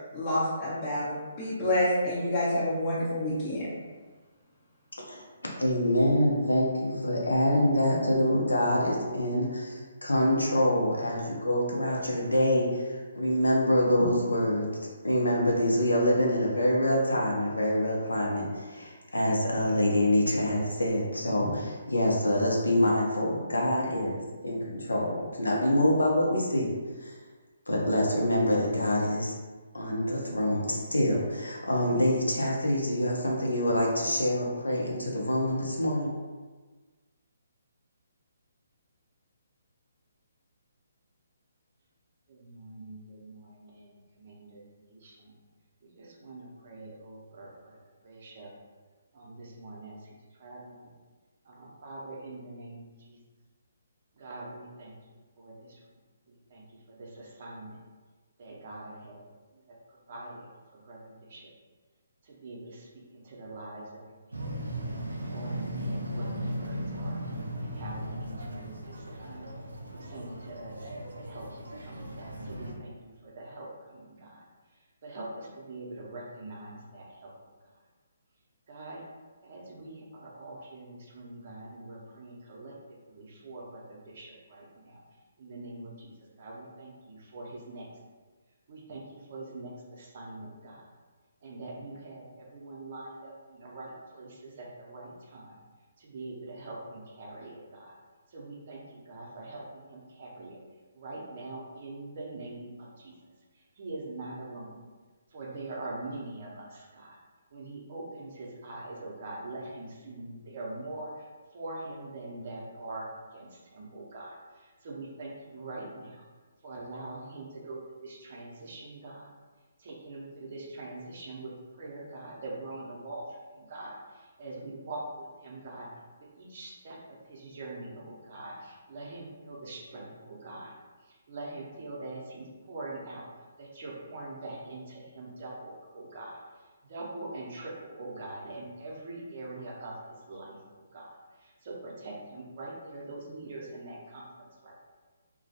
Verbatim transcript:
lost a battle. Be blessed, and you guys have a wonderful weekend. Amen. Thank you for adding that to the room. God is in control. As you go throughout your day, remember those words. Remember these. We are living in a very real time, in a very real climate, as uh, Lady Anitra has said. So, yes, uh, let's be mindful. God is in control. Do not be moved by what we see, but let's remember that God is on the throne still. Um, Lady Chastity, do you have something you would like to share or pray into the room on this morning? Good morning, good morning, Commander Nation. We just want to pray over Brother Bishop um, this morning as he's traveling. Uh, Father, in the name of Jesus, God, we thank you for this room. We thank you for this assignment that God have you have provided for Brother Bishop to be able to speak into the lives of your people, inform them that what the prayers are and how we need to move this time. You send it to us and the help is coming, God. So we thank you for the help coming, God. But help us to be able to recognize that help, oh God. God, as we are all here in this room, God, and we're praying collectively for Brother Bishop right now, in the name of Jesus, God, we thank you for his next move. We thank you for his next assignment, God, and that you have everyone lined up in the right places at the right time to be able to help him carry it, God. So we thank you, God, for helping him carry it right now in the name of Jesus. He is not alone, for there are many of us, God. When he opens his eyes, oh God, let him see there are more for him than that are against him, oh God. So we thank you right now for allowing him to go through this transition, God, taking him through this transition with prayer, God, that we're on the wall for him, God, as we walk with him, God, with each step of his journey, oh God. Let him feel the strength, oh God. Let him feel that as he's pouring out, that you're pouring back into him double, oh God. Double and triple, oh God, in every area of his life, oh God. So protect him right there, those leaders in that conference right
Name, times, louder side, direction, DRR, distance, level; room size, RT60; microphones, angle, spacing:
voice 1, 0.1-3.7, left 1 dB, 35° left, -11 dB, 0.7 m, -28 dB
voice 2, 5.1-12.9 13.2-14.7 15.0-26.7 27.0-27.1 27.7-29.3 29.7-36.1, left 1 dB, 85° left, -2 dB, 0.6 m, -26 dB
voice 3, 42.3-45.3 46.0-47.8 48.0-48.5 49.1-50.0 50.4-50.9 51.5-53.2 54.2-54.9 55.4-55.8 56.5-56.6 57.0-57.8 58.4-59.3 60.1-60.5 60.9-61.5 62.3-62.9 63.1-63.8 65.3-67.2 67.6-69.5 69.9-71.5 71.8-72.9 73.2-74.4 75.0-77.3 78.7-79.0 79.4-82.7 83.1-85.0 85.4-86.1 86.4-87.8 88.7-90.8 91.4-95.5 96.0-97.9 98.3-100.6 100.9-103.1 103.8-104.8 105.3-107.2 107.5-111.1 111.5-113.0 113.3-114.3 114.8-116.2 116.6-119.3 119.8-121.5 121.8-123.3 123.6-123.9 124.4-125.9 126.4-127.0 127.3-130.7 131.3-133.2 133.6-136.4 136.9-140.6 140.9-141.1 141.6-144.7, right 2 dB, 50° right, -3 dB, 0.7 m, -43 dB
sound 1, 64.3-72.7, equal, 85° right, 0.4 m, -37 dB
2.2 x 2.2 x 2.7 m, 1.4 s
figure-of-eight pair, 140°, 0 cm